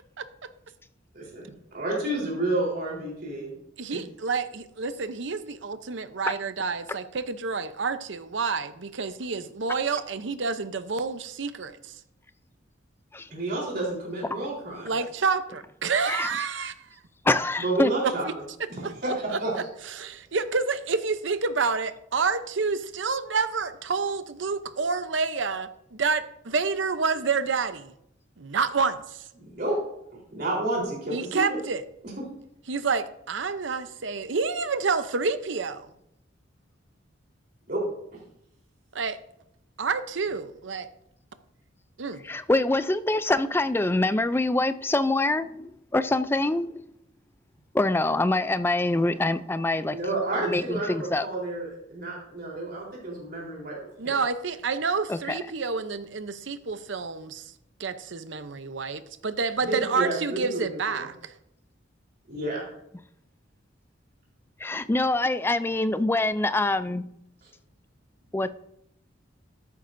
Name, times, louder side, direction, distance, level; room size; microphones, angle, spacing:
voice 1, 1.1-3.5 13.3-14.9 17.6-18.3 19.0-19.5 29.4-29.8 30.3-31.6 37.7-37.8 49.9-54.2 59.6-61.1 62.3-62.6, right 2 dB, 50° right, 3.9 m, -30 dB
voice 2, 3.8-11.8 14.8-16.7 18.0-18.3 18.8-18.9 19.3-19.4 20.0-27.9 28.4-29.2 31.1-31.8 32.7-35.9 38.9-39.2 39.8-40.9 42.0-42.2 54.0-57.5 57.8-61.3, right 4 dB, 70° right, 0.7 m, -28 dB
voice 3, 17.2-17.9 42.2-46.9 47.7-50.0 50.4-51.3 55.1-55.4 64.6-67.0 68.3-68.6, left 2 dB, 10° left, 0.4 m, -25 dB
13.5 x 11.0 x 2.7 m
head